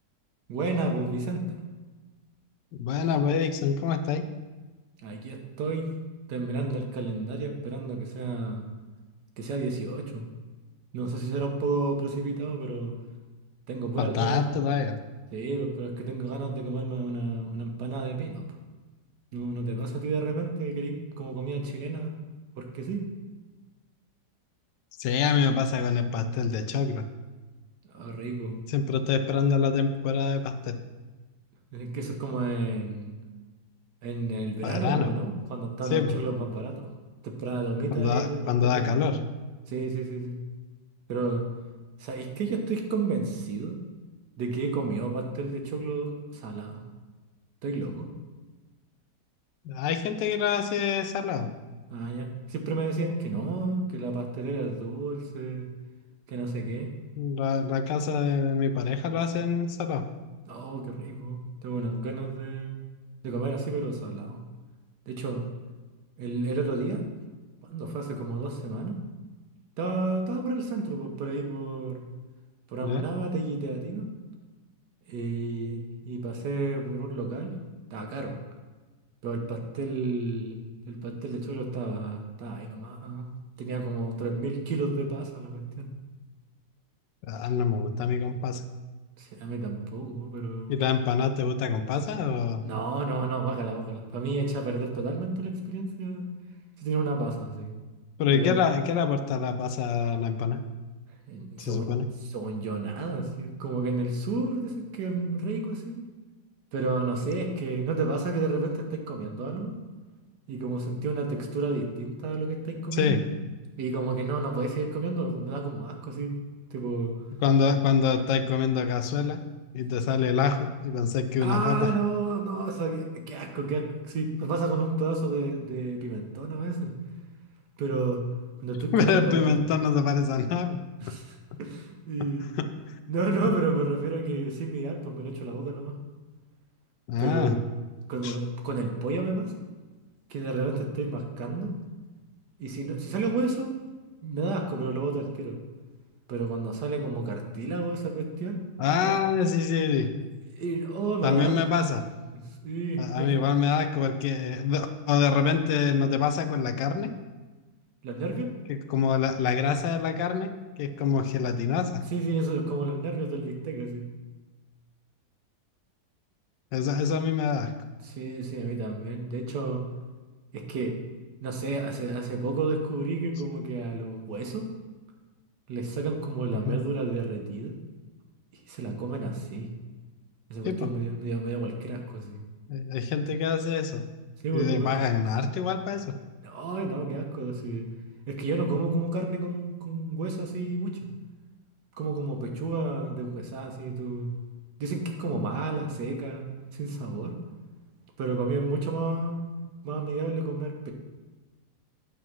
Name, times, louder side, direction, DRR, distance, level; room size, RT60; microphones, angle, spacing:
voice 1, 0.5-1.6 5.0-5.9 6.3-8.7 9.4-10.3 10.9-12.9 13.7-14.5 15.3-18.5 19.3-22.2 22.6-23.0 27.9-28.6 31.7-33.2 34.0-36.9 37.2-38.8 39.7-40.4 41.1-41.4 42.0-43.8 44.4-46.8 47.6-48.1 51.9-55.7 56.3-56.9 60.5-62.8 63.2-64.4 65.1-65.4 66.2-67.1 67.6-69.0 69.8-72.0 72.7-74.1 75.1-77.6 77.9-78.3 79.2-80.6 80.9-83.3 83.6-85.9 89.2-90.7 92.6-96.3 96.8-97.7 98.3-98.6 101.3-101.8 102.2-106.0 106.7-109.8 110.5-113.2 113.8-116.3 116.7-117.1 121.4-126.9 127.8-128.3 128.6-129.6 131.0-132.5 133.1-135.9 137.2-137.6 138.1-139.6 140.3-141.7 142.6-143.8 144.2-145.6 146.3-148.6 149.0-149.1 150.5-151.6 152.3-153.3 158.0-158.5 161.0-161.1 162.1-164.1 168.0-169.8 170.5-171.0 171.4-174.7 175.7-177.8 178.7-179.7 180.5-182.4 184.4-185.0 186.4-187.8 188.3-191.0 192.0-194.3 194.8-196.5 196.7-197.4 198.2-199.4 199.8-200.9, right 3 dB, 75° right, 3 dB, 1.5 m, -31 dB
voice 2, 2.7-4.3 14.0-15.0 25.0-27.0 28.7-30.8 34.6-35.1 35.9-36.1 37.9-39.2 49.6-51.5 57.2-60.0 72.8-73.0 87.3-88.6 90.7-92.6 98.2-100.6 101.6-102.1 112.9-113.2 117.4-119.4 119.7-121.9 128.9-130.8 132.6-132.9 137.1-137.6 138.2-138.4 148.8-150.2 151.2-152.0 153.0-157.1 158.7-160.5 160.8-162.0 166.7-167.7 176.6-176.8 180.6-180.8 182.7-184.0 184.5-186.1, left 6 dB, 85° left, 9 dB, 1.3 m, -26 dB
8.7 x 3.8 x 6.0 m, 1.3 s
omnidirectional pair, 1.8 m